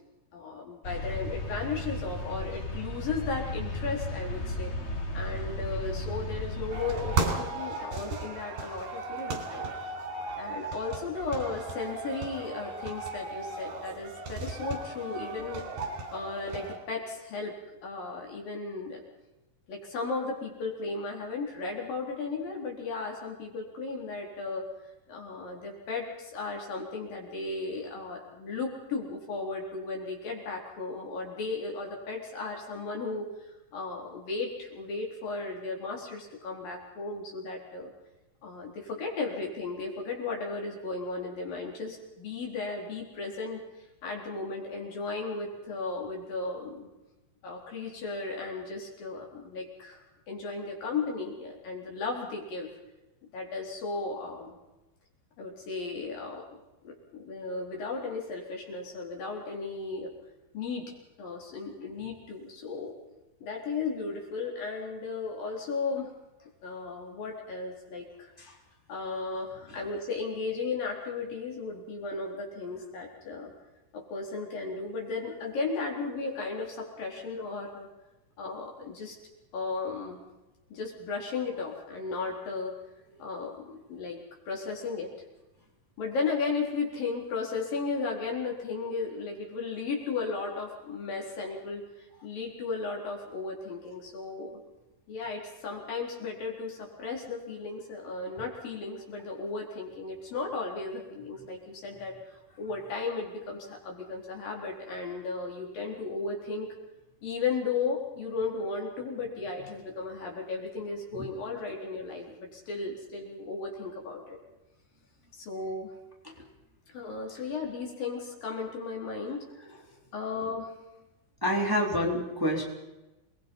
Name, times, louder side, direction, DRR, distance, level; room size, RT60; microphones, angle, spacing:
voice 1, 0.3-4.7 5.1-9.7 10.4-15.6 16.1-17.5 17.8-19.0 19.7-24.7 25.1-37.9 38.4-43.6 44.0-46.9 47.4-52.7 53.3-54.6 55.4-56.4 56.8-60.1 60.5-60.9 61.2-62.9 63.4-66.1 66.6-68.3 68.9-73.5 73.9-77.9 78.4-79.2 79.5-80.2 80.7-82.8 83.2-84.2 84.5-85.1 86.0-94.6 95.1-102.2 102.6-106.7 107.2-114.4 115.3-115.9 116.9-119.5 120.1-120.7, left 4 dB, 65° left, 0 dB, 5.7 m, -35 dB
sound 1, 0.8-7.4, left 1 dB, 45° left, 0.8 m, -35 dB
sound 2, 6.7-16.8, right 3 dB, 90° right, 6.0 m, -36 dB
voice 2, 121.4-122.6, equal, 5° right, -1 dB, 3.4 m, -28 dB
28.0 x 21.0 x 5.5 m, 1.0 s
omnidirectional pair, 4.3 m